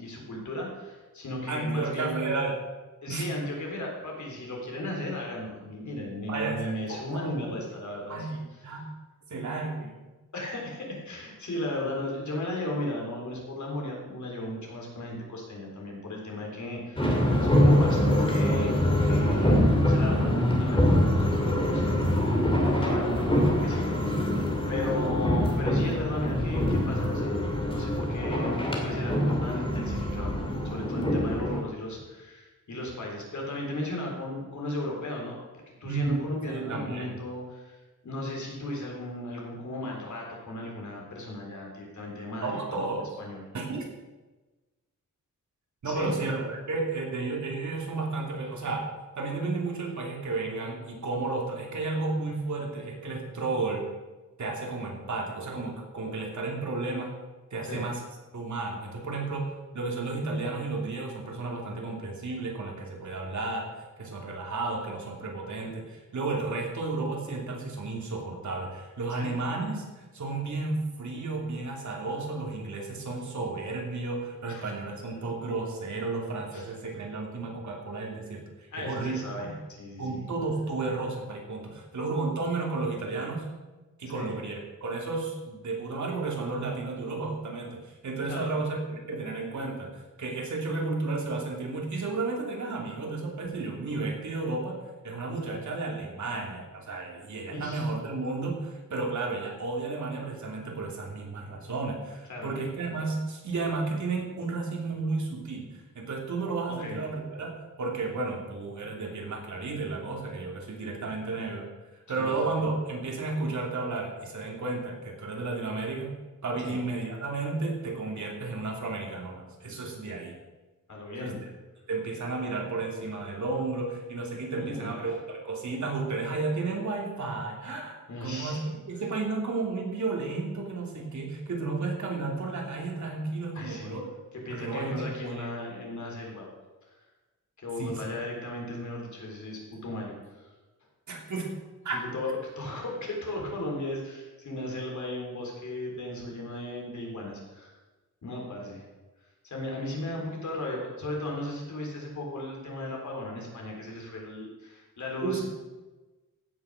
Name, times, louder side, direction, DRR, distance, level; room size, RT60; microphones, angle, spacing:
voice 1, 0.0-2.4 3.0-8.7 10.3-21.8 22.8-24.4 24.7-27.4 27.7-35.4 35.7-43.4 45.8-46.1 57.6-57.8 69.2-69.3 74.5-74.7 76.5-76.6 78.7-80.2 84.1-84.3 88.3-88.5 95.4-95.6 97.5-97.9 102.3-102.6 106.7-107.0 112.2-112.5 116.6-116.8 120.9-121.4 124.5-125.1 128.1-128.6 133.6-134.0 134.3-136.5 137.6-140.5 141.9-147.8 148.2-148.8 149.4-155.4, left 1 dB, 65° left, -1 dB, 3.7 m, -36 dB
voice 2, 1.5-2.5 3.1-3.3 6.3-7.6 8.1-8.3 8.6-8.9 9.3-10.0 35.8-37.1 42.4-43.0 43.5-43.8 45.8-48.8 49.1-53.9 54.4-57.1 57.5-58.0 58.3-59.5 59.7-63.7 64.0-78.4 78.8-79.5 80.0-83.4 84.0-89.9 90.2-94.8 95.0-105.6 105.9-107.5 107.8-111.7 112.1-116.1 116.4-120.3 121.2-121.3 121.9-128.6 128.9-134.1 134.5-135.5 137.8-138.1 141.1-141.5 141.8-142.0 155.2-155.4, right 3 dB, 65° right, 0 dB, 2.9 m, -32 dB
sound 1, 17.0-31.6, left 1 dB, 15° left, 2.4 m, -24 dB
16.0 x 7.2 x 6.4 m, 1.2 s
wide cardioid pair, 180°, 32 cm